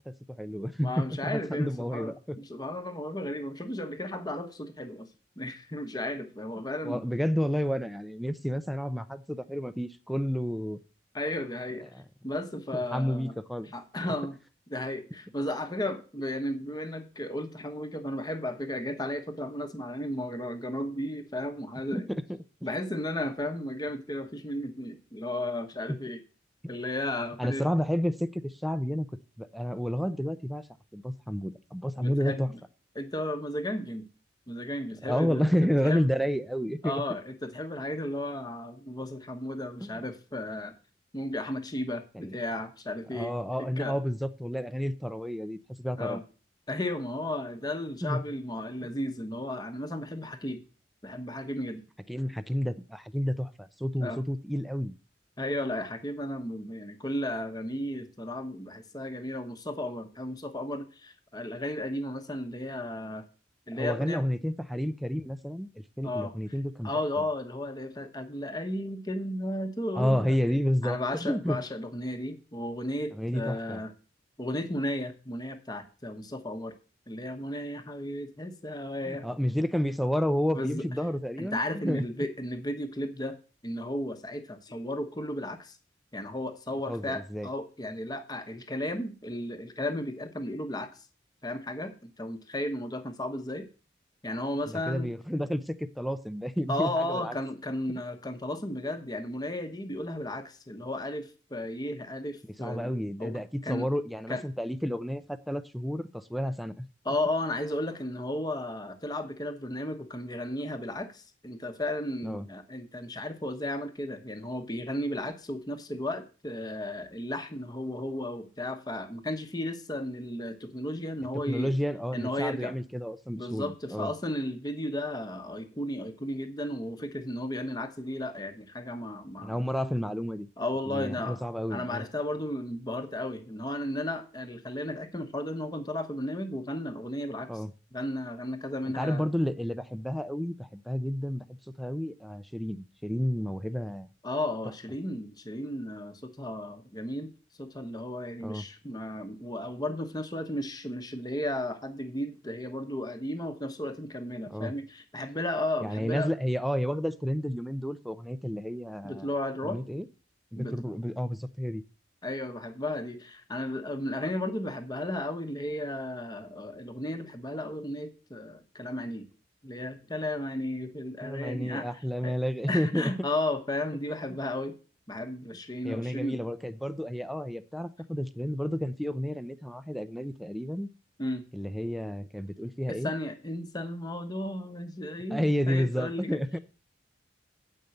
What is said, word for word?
صوته حلو. ما مش عارف يعني، عنده سبحان موهبة. سبحان الله، موهبة غريبة، ما شفتش قبل كده حد أعرفه صوته حلو أصلا. مش عارف هو و- فعلا. بجد والله، وانا يعني نفسي مثلا اقعد مع حد صوته حلو، مفيش كله. أيوه دي حقيقة. بس ف حمو بيكا خالص. آه، ده حقيقي. بس على فكرة يعني بما إنك قلت حمو بيكا، فأنا بحب على فكرة، جت عليا فترة عمال أسمع أغاني المهرجانات دي، فاهم؟ وحاجة بحس إن أنا فاهم جامد كده، مفيش مني اتنين، اللي هو مش عارف إيه اللي هي انا الصراحه أغنية. بحب في سكه الشعبي دي، انا كنت ب... انا ولغايه دلوقتي بعشق عباس حموده. عباس حموده ده بتحب تحفه. أنت مزاجنجي، مزاجنجي اه بتحب والله أنت الراجل ده بتحب رايق قوي. اه انت تحب الحاجات اللي هو باسل حمودة، مش عارف آه، ممكن احمد شيبة يعني بتاع مش عارف ايه اه اه اه الك... بالظبط والله، الاغاني الطربيه دي تحس فيها طرب. اه ايوه، ما هو ده الشعب المع... اللذيذ، اللي هو انا مثلا بحب حكيم، بحب حكيم جدا. حكيم حكيم ده حكيم ده تحفه، صوته اه صوته تقيل قوي. ايوه، لا حكيم انا م- يعني كل اغانيه الصراحه بحسها جميله. ومصطفى قمر، بحب مصطفى قمر. الاغاني القديمه مثلا اللي هي اللي هي هو غنى اغنيه. اغنيتين في حريم كريم مثلا، الفيلم اه الاغنيتين دول كانوا اه تحفه. اه اللي هو اللي هي بتاعت قبل اي كلمة اه تقولها. هي دي انا بالظبط. بعشق بعشق الاغنية دي، واغنية الاغنيه دي تحفه. آه اغنية منايا، منايا بتاعت مصطفى قمر، اللي هي منايا يا حبيبي تحس هوايا. اه مش دي اللي كان بيصورها وهو بس بيمشي بظهره انت تقريبا؟ عارف ان الفي... ان الفيديو كليب ده، ان هو ساعتها صوره كله بالعكس. يعني هو صور بتهزر فيها ازاي؟ او يعني لا الكلام ال... الكلام اللي بيتقال كان بيقوله بالعكس. فاهم حاجة؟ انت متخيل الموضوع كان صعب ازاي؟ يعني هو ده كده مثلا بي- داخل في سكه طلاسم باين بيقول حاجه اه اه كان بالعكس. كان كان طلاسم بجد. يعني منايا دي بيقولها بالعكس، اللي هو ألف يه دي ألف. صعبه قوي، ده ده أو اكيد كان صوروا يعني مثلا كان تاليف الاغنيه خد ثلاث شهور، تصويرها سنه. اه اه أنا عايز أقول لك إن هو طلع قبل كده في برنامج وكان بيغنيها بالعكس. أنت فعلا اه أنت مش عارف هو إزاي عمل كده. يعني هو بيغني بالعكس وفي نفس الوقت آه، اللحن هو هو وبتاع. فما كانش فيه لسه إن التكنولوجيا إن هو ي... التكنولوجيا اه إن اللي هو تساعده يرجع. يعمل كده اصلا بسهوله بالظبط. اه. فاصلا الفيديو ده ايقوني ايقوني جدا. وفكره ان هو بيغني العكس دي لا يعني حاجه ما انا اول ما مره اعرف المعلومه دي. اه والله دي حاجه ده صعبه انا قوي ما اه. عرفتها برضو، انبهرت قوي ان هو ان انا اللي خلاني اتاكد من الحوار ده ان هو كان طالع في برنامج وغنى الاغنيه بالعكس. اه غنى غنى كذا انت عارف برضو منها. اللي, اللي بحبها قوي، بحبها جدا، بحب صوتها قوي، آه شيرين شيرين موهبه اه اه تحفه. شيرين شيرين آه، صوتها جميل. صوتها اللي هو يعني اه مش ما و- او برضو في نفس الوقت مش مش اللي هي حد جديد، هي برضو قديمه وفي نفس الوقت مكمله. اه فاهمي؟ بحب لها اه يعني هي بحب نازله، لها هي اه هي واخده الترند اليومين دول في اغنيه اللي هي بطلوع اغنيه الروح. ايه؟ بترو... ب- اه بالظبط هي دي. ايوه بحبها دي. انا من الاغاني برضو اللي بحبها لها قوي اللي هي الاغنيه اللي بحبها لها قوي اغنيه آه، كلام عينيه، اللي هي كلام عينيه في كلام الاغاني يعني اه. احلى ملاغ. آه، فاهم؟ دي بحبها قوي، بحب شيرين هي اغنيه جميله وشيرين. برضه، كانت برضه هي اه هي بتعرف تاخد الترند برضه. كان في اغنيه غنيتها مع واحد اجنبي تقريبا، مم. اللي هي كانت بتقول فيها ايه؟ الثانيه انسى الموضوع مش هي هي دي بالظبط. هتقول لي.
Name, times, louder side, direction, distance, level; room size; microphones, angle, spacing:
voice 1, 0.1-2.4 6.8-10.8 12.9-13.7 21.9-22.4 27.4-30.7 30.9-32.5 35.0-37.0 39.8-40.0 42.1-42.4 43.1-46.2 48.0-48.2 52.1-54.9 63.7-66.9 67.2-67.3 70.0-71.6 73.1-73.8 79.1-82.0 86.9-87.5 94.7-97.4 102.6-106.9 112.2-112.5 121.3-124.1 129.4-130.5 130.9-132.0 137.5-137.7 139.0-144.1 148.4-148.6 154.5-154.7 155.8-159.3 159.6-160.1 160.5-161.8 171.2-173.1 175.8-180.9 181.5-183.1 185.3-186.6, equal, ahead, 0.5 m, -31 dB
voice 2, 0.8-5.1 5.4-7.0 11.1-11.9 12.2-13.3 13.7-14.4 14.7-22.1 22.6-26.2 26.7-27.7 32.0-32.5 32.9-34.1 34.5-36.1 36.8-40.7 41.1-43.3 43.8-44.0 46.0-46.2 46.7-50.6 51.0-51.8 54.0-54.2 55.4-63.2 63.7-64.2 66.0-66.3 66.8-70.4 70.8-73.9 74.4-76.7 77.1-79.3 80.5-80.8 81.4-83.4 83.6-85.8 86.1-90.9 91.4-93.7 94.2-95.1 96.7-102.9 103.2-103.3 103.6-103.9 104.3-104.4 107.0-121.7 122.1-122.7 123.3-129.6 130.6-131.4 131.7-137.5 137.9-139.3 144.2-147.3 147.6-156.3 159.0-159.8 160.6-160.7 162.2-169.3 169.6-172.4 172.7-174.7 175.1-176.4 181.2-181.4 182.9-186.3, left 1 dB, 20° left, 1.1 m, -34 dB
8.4 x 5.3 x 7.7 m
head